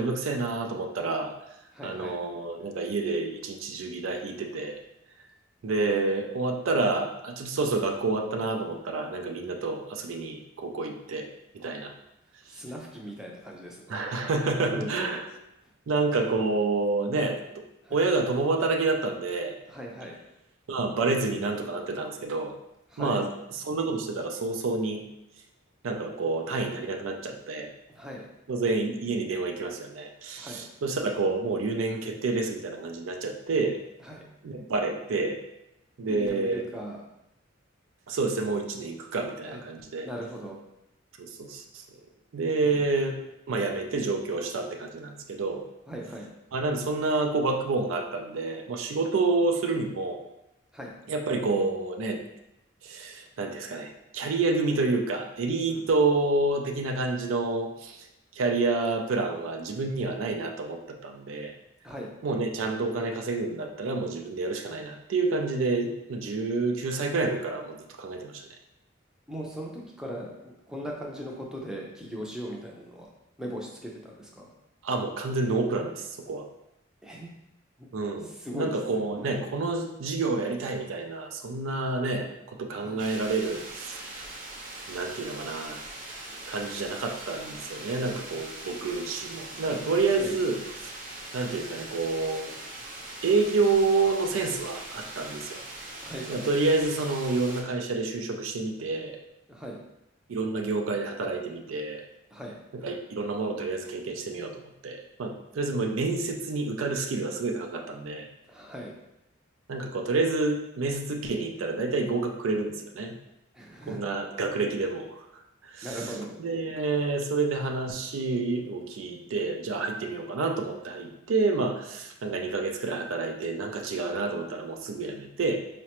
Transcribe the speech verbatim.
めんどくせえなと思ったら、はいはい、あのなんか家で一日中ギター弾いてて、で終わったらちょっとそろそろ学校終わったなと思ったらなんかみんなと遊びに高校行ってみたいな、砂吹きみたいな感じですねなんかこうね、親が共働きだったんで、はいはい、まあバレずになんとかなってたんですけど、はい、まあそんなことしてたら早々になんかこう単位足りなくなっちゃって、はい、当然家に電話行きますよね、はい、そしたらこうもう留年決定ですみたいな感じになっちゃって、はい、バレて、でそうですね、もういちねん行くかみたいな感じで、なるほど、そうそうそうそう、で、まあ、辞めて上京したって感じなんですけど、はいはい、あなんでそんなこうバックボーンがあったんで、もう仕事をするにも、はい、やっぱりこうね、なんですかね、キャリア組というかエリート的な感じのキャリアプランは自分にはないなと思ってたんで、はい、もうねちゃんとお金稼ぐんだったらもう自分でやるしかないなっていう感じで、じゅうきゅうさいくらいの時からもうずっと考えてましたね。もうその時からこんな感じのことで起業しようみたいなのは目星つけてたんですか？あ、もう完全ノープランです、そこは。え、うん、すごいですね。なんかこうね、この事業をやりたいみたいな、そんなねこと考えられる、なんていうのかな、感じじゃなかったんですよね、なんかこう僕自身も。だからとりあえず、なんていうんですかね、こう営業のセンスはあったんですよ。はい、とりあえずそのいろんな会社で就職してみて、はい、いろんな業界で働いてみて、はい、なんかいろんなものをとりあえず経験してみようと思って、まあ、とりあえずもう面接に受かるスキルがすごい高かったんで、はい、なんかこうとりあえず面接受けに行ったら大体合格くれるんですよねこんな学歴でもなるほど。でそれで話を聞いて、じゃあ入ってみようかなと思って入って、まあなんかにかげつくらい働いて、なんか違うなと思ったらもうすぐ辞めて、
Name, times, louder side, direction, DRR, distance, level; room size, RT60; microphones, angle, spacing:
voice 1, 0.0-1.3 1.8-4.8 5.6-11.9 13.9-15.2 15.9-17.4 17.9-19.6 20.7-22.5 23.0-25.0 25.8-27.7 28.5-33.8 34.4-35.4 36.0-36.6 38.1-40.1 41.2-41.8 42.3-43.2 43.5-45.7 46.5-50.2 51.1-52.2 52.8-58.1 58.3-61.6 62.2-68.5 74.8-76.5 77.9-84.4 84.9-85.8 86.5-90.9 91.3-92.5 93.2-95.6 96.3-99.2 100.3-102.0 102.8-108.3 109.7-113.1 113.9-115.2 115.6-116.1 116.4-125.6, right 3 dB, 85° right, 4 dB, 0.4 m, -29 dB
voice 2, 1.7-2.2 12.5-14.0 14.6-15.2 17.8-18.0 19.7-20.2 22.9-23.2 27.9-28.2 30.4-30.7 34.0-34.2 36.1-37.0 39.5-39.6 40.0-40.6 42.6-42.8 45.9-46.3 50.7-50.9 55.6-55.8 61.8-62.1 69.3-73.1 73.4-74.5 77.0-77.3 77.8-77.9 78.3-79.5 82.7-83.0 90.1-90.4 96.0-96.5 99.5-99.8 102.3-102.6 108.5-108.9 113.5-114.0 115.8-116.4, equal, 5° right, -2 dB, 0.5 m, -39 dB
sound 1, 83.0-97.6, right 2 dB, 45° right, 0.7 m, -41 dB
4.7 x 2.1 x 2.9 m, 0.86 s
head